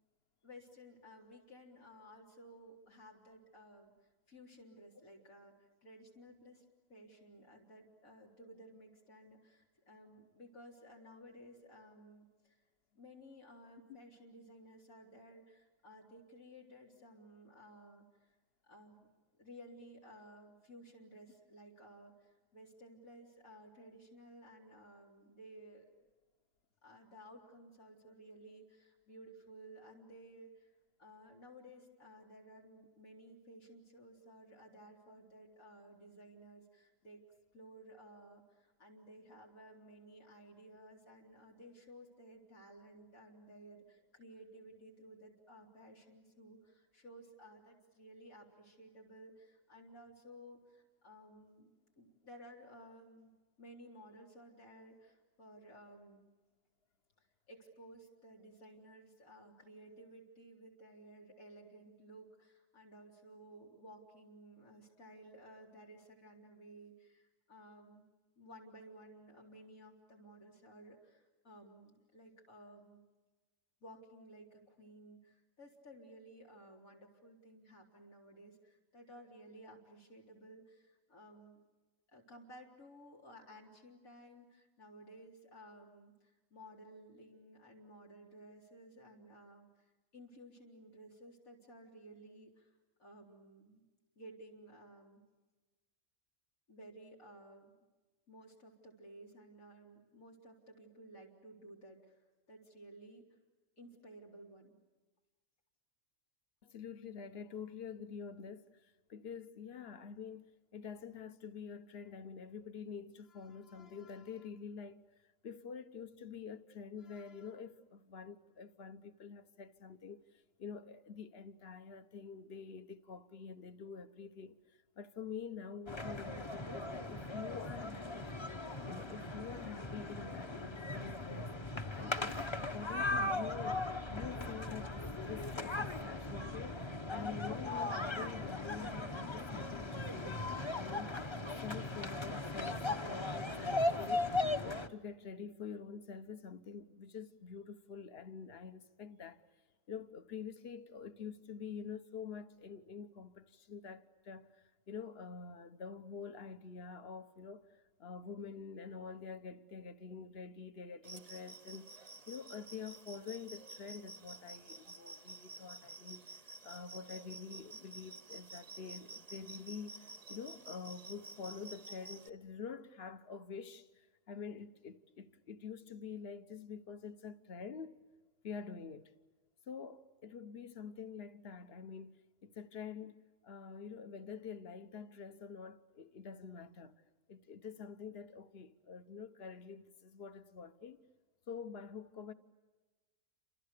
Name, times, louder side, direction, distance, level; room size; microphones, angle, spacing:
voice 1, 0.4-12.6 12.9-18.4 18.6-19.1 19.4-25.9 26.8-37.2 37.5-53.3 53.6-56.3 57.2-68.1 68.4-73.0 73.8-81.6 82.1-93.8 94.2-95.2 96.7-97.7 98.3-103.4 103.8-104.8, right 1 dB, 90° left, 4.3 m, -56 dB
voice 2, 106.6-115.0 115.4-124.5 125.0-128.3 128.9-133.9 134.1-141.1 141.6-149.4 149.9-161.9 162.3-177.9 178.4-179.1 179.7-183.1 183.4-187.0 187.3-191.0 191.5-192.3, left 6 dB, 50° left, 1.4 m, -47 dB
sound 1, 125.9-144.9, left 2 dB, 20° left, 1.0 m, -38 dB
sound 2, 161.0-172.3, right 2 dB, 30° right, 0.9 m, -51 dB
30.0 x 27.0 x 6.8 m
omnidirectional pair, 1.4 m